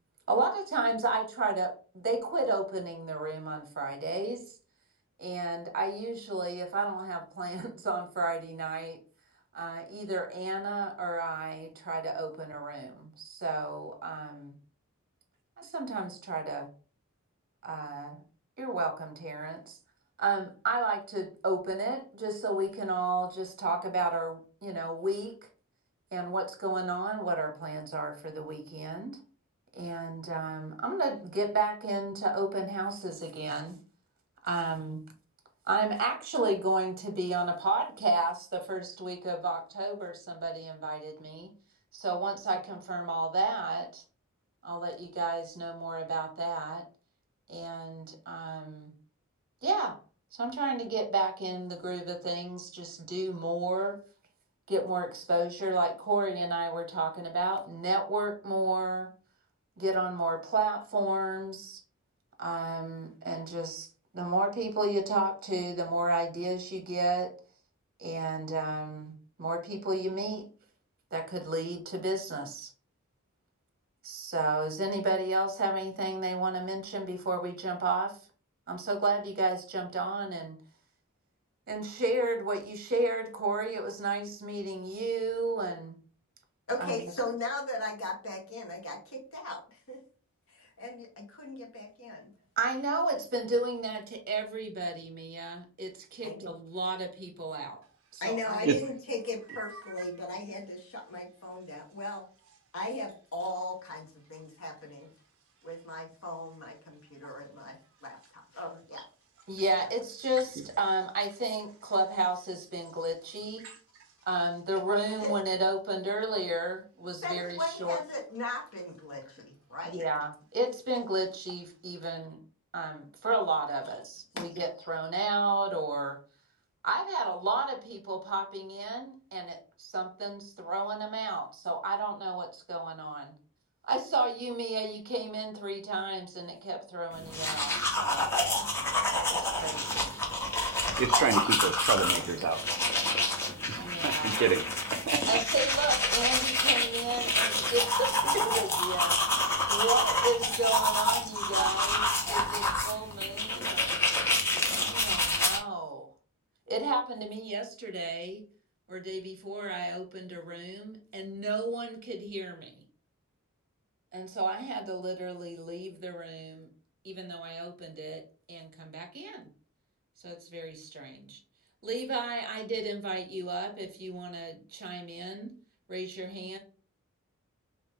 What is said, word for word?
A lot of times I try to, they quit opening the room on Fridays, and I usually, if I don't have plans on Friday night, uh, either Anna or I try to open a room. So um, I sometimes try to, uh, you're welcome, Terrence. Um, I like to open it just so we can all just talk about our, you know, week and what's going on, what our plans are for the weekend. And um, I'm going to get back into open houses again. Um, I'm actually going to be on a podcast the first week of October. Somebody invited me. So once I confirm all that, I'll let you guys know more about that. And um, yeah, so I'm trying to get back in the groove of things, just do more, get more exposure like Corey and I were talking about, network more, get on more platforms, um, and just the more people you talk to, the more ideas you get, and um, more people you meet that could lead to business. So does anybody else have anything they want to mention before we jump off? I'm so glad you guys jumped on and and shared what you shared, Corey. It was nice meeting you. And okay, um, so now that I got back in, I got kicked out. And I couldn't get back in. I know it's been doing that to everybody, Mia. It's kicked a lot of people out. So I know, I didn't take it personally, but I had to shut my phone down. Well, I have all kinds of things happening with my phone, my computer, and my laptop. Oh, yeah. Yeah, it's just, um, I think Clubhouse has been glitchy. Um, the room, when it opened earlier, was That's very short. Has it not been glitchy, right? Yeah, it's been glitchy even um, for a lot of us. We get thrown out, or I've had a lot of people popping in, and it, something's throwing them out. So I don't know what's going on. I saw you, Mia. You came in three times, and it kept throwing you out. It's trying to keep those troublemakers out. I'm kidding. I say, look, Andy came in and did the video. What is going on, you guys? Is it full moon? I don't know. It happened to me yesterday or day before. I opened a room and no one could hear me. And so I had to literally leave the room, even though I opened it, and come back in. So it's very strange. Levi, I did invite you up. If you want to chime in, raise your hand.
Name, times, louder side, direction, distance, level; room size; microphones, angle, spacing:
voice 1, 0.3-4.4 5.2-9.0 9.5-14.6 15.6-16.7 17.6-18.2 18.6-19.8 20.2-25.3 26.1-29.2 29.7-33.8 34.4-35.0 35.7-41.5 41.9-44.0 44.6-46.8 47.5-48.9 49.6-50.0 50.3-54.0 54.7-59.1 59.8-61.8 62.4-63.9 64.1-67.3 68.0-70.5 71.1-72.7 74.0-78.2 78.7-80.6 81.7-86.0 86.8-87.1 92.6-97.8 98.1-98.6 109.5-113.6 114.3-118.0 119.8-122.4 122.7-126.2 126.8-133.3 133.9-138.3 139.1-140.1 143.6-144.5 145.3-154.0 154.7-156.1 156.7-158.4 158.9-162.8 164.1-166.7 167.0-168.2 168.5-169.5 170.2-171.4 171.8-175.5 175.9-176.6, right 2 dB, 45° right, 0.7 m, -32 dB
voice 2, 86.7-90.0 90.5-92.3 96.2-96.4 98.2-102.2 102.7-105.1 105.6-109.0 109.8-109.9 115.2-115.3 117.2-120.0 124.4-124.5, left 1 dB, 75° left, 1.2 m, -37 dB
sound 1, 137.2-155.6, left 1 dB, 10° left, 0.5 m, -28 dB
voice 3, 141.0-142.6 143.7-144.6 144.9-145.4, right 6 dB, 60° right, 0.4 m, -28 dB
3.4 x 2.9 x 3.1 m
head